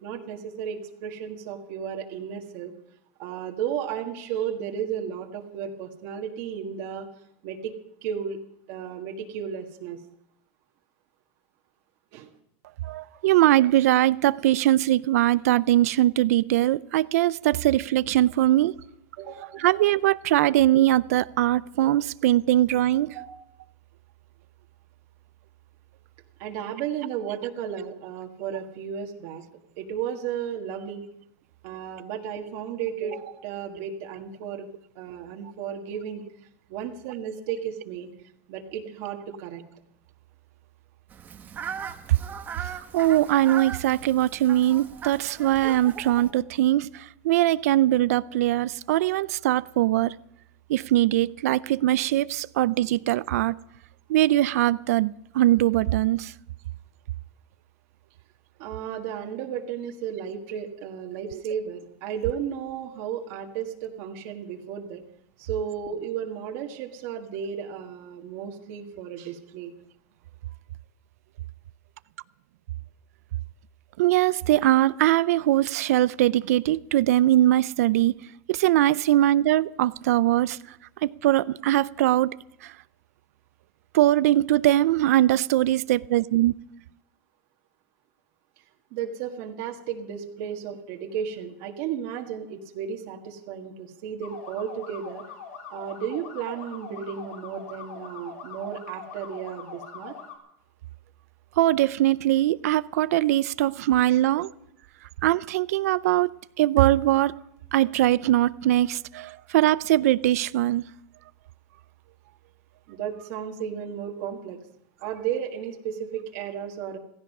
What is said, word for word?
not necessary expressions of your inner self. Uh, though I'm sure there is a lot of your personality in the meticul- uh, meticulousness. You might be right, the patience required, the attention to detail. I guess that's a reflection for me. Have you ever tried any other art forms, painting, drawing? I dabbled in the watercolor uh, for a few years back. It was uh, lovely, uh, but I found it, it a bit unfor- uh, unforgiving once a mistake is made, but it hard to correct. Oh, I know exactly what you mean. That's why I am drawn to things where I can build up layers or even start over if needed, like with my shapes or digital art, where you have the undo buttons. Uh, the under button is a life uh, lifesaver. I don't know how artists function before that. So your model ships are there uh, mostly for a display. Yes, they are. I have a whole shelf dedicated to them in my study. It's a nice reminder of the hours I, pour, I have proud poured into them and the stories they present. That's a fantastic display of dedication. I can imagine it's very satisfying to see them all together. Uh, do you plan on building a more than uh, more after a Bismarck? Oh, definitely. I have got a list of mile long. I'm thinking about a World War I tried not next, perhaps a British one. That sounds even more complex. Are there any specific eras or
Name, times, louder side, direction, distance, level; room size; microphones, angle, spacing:
voice 1, 0.0-2.7 3.2-7.1 7.4-7.7 8.0-8.4 8.7-10.0 12.1-12.3 19.2-19.6 21.8-21.9 22.9-23.3 26.4-29.4 29.8-31.0 31.6-34.7 34.9-36.2 36.7-38.1 38.5-39.6 44.9-45.1 58.6-65.0 65.4-69.7 88.9-95.2 95.7-100.1 112.9-114.6 115.0-117.0, right 8 dB, 55° right, 1.7 m, -34 dB
voice 2, 12.8-18.7 19.5-23.1 42.1-42.2 42.6-50.1 50.7-53.6 54.1-56.3 74.0-78.1 78.5-80.6 81.0-82.4 82.6-82.7 83.9-86.5 101.6-104.5 105.2-106.3 106.6-107.3 107.7-110.8, right 14 dB, 80° right, 0.5 m, -21 dB
Fowl, 41.1-46.3, right 7 dB, 20° right, 1.0 m, -38 dB
sound 1, 94.2-100.4, left 6 dB, 80° left, 3.9 m, -42 dB
15.5 x 15.0 x 5.4 m
supercardioid pair, 155°, 8 cm